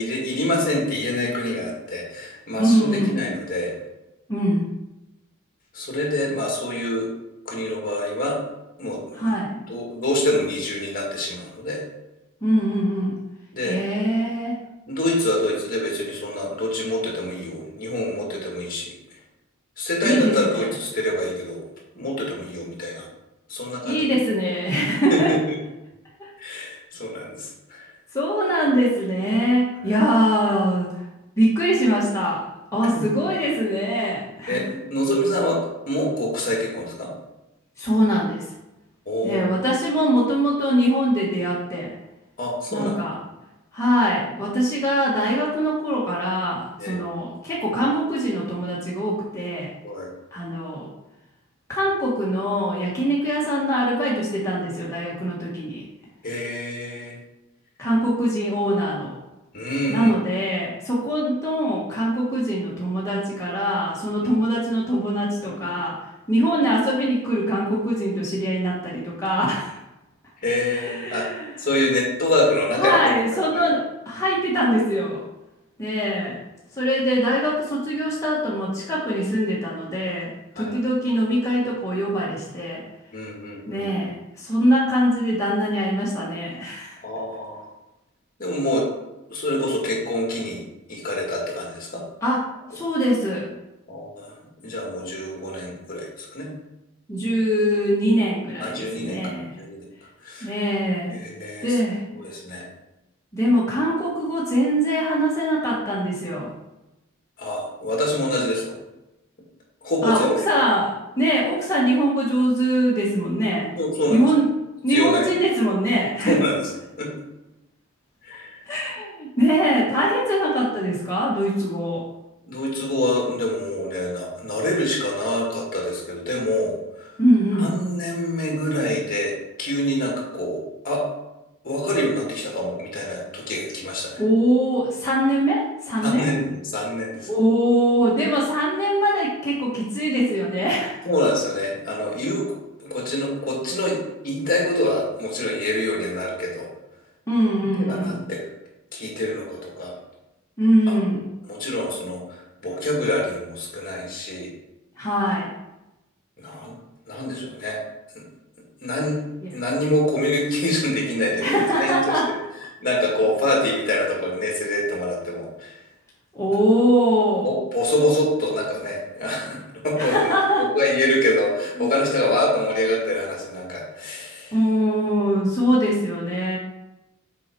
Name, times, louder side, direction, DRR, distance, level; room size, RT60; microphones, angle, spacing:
voice 1, 0.0-3.7 5.7-7.1 7.5-8.4 8.8-9.3 9.7-11.8 13.5-13.8 14.9-18.9 19.8-21.6 22.0-23.1 23.5-24.1 25.1-25.6 26.4-27.9 29.8-30.0 32.9-33.1 34.5-35.6 35.9-37.1 39.1-39.5 42.4-42.9 46.8-47.0 49.8-50.1 56.2-57.2 59.5-60.1 64.2-64.3 70.4-71.3 71.6-73.1 80.6-80.7 83.1-83.9 87.0-87.6 88.4-88.9 89.3-90.6 90.9-92.0 93.9-94.3 94.6-96.5 98.6-99.2 99.6-99.8 100.2-100.5 101.1-101.7 102.1-102.6 107.4-108.7 109.8-110.4 113.7-114.2 114.9-115.3 116.3-116.6 117.0-117.2 118.2-118.6 122.5-127.1 127.6-131.0 131.6-134.2 136.0-137.3 141.0-142.5 142.8-144.0 144.2-146.7 147.8-148.4 148.9-149.9 150.9-151.0 151.4-154.5 156.4-156.7 157.1-157.8 158.1-158.2 158.8-159.2 159.5-162.0 162.3-162.4 162.8-165.7 167.4-170.2 170.6-174.5, left 1 dB, 45° left, -2 dB, 2.0 m, -25 dB
voice 2, 2.6-3.2 4.3-4.7 9.1-9.5 12.4-13.2 13.6-14.6 20.0-20.6 23.8-25.4 26.2-26.3 28.1-31.0 31.4-32.4 32.7-34.6 37.8-38.4 39.2-41.9 42.7-43.2 43.7-49.7 50.3-50.9 51.7-55.8 57.8-59.2 59.9-66.0 66.3-69.8 70.7-71.6 72.8-75.2 75.8-76.4 76.7-82.8 83.7-87.0 92.2-92.4 92.7-93.5 97.1-99.5 100.4-101.2 101.6-102.0 103.3-106.5 110.0-113.7 114.1-114.5 114.8-116.4 118.7-122.1 127.2-127.7 134.2-136.3 137.3-141.0 147.3-148.2 150.6-151.3 155.0-155.5 159.4-159.5 161.4-162.3 166.3-167.6 170.0-170.7 174.5-176.6, equal, 15° left, -6 dB, 1.5 m, -22 dB
7.3 x 4.7 x 4.6 m, 0.95 s
head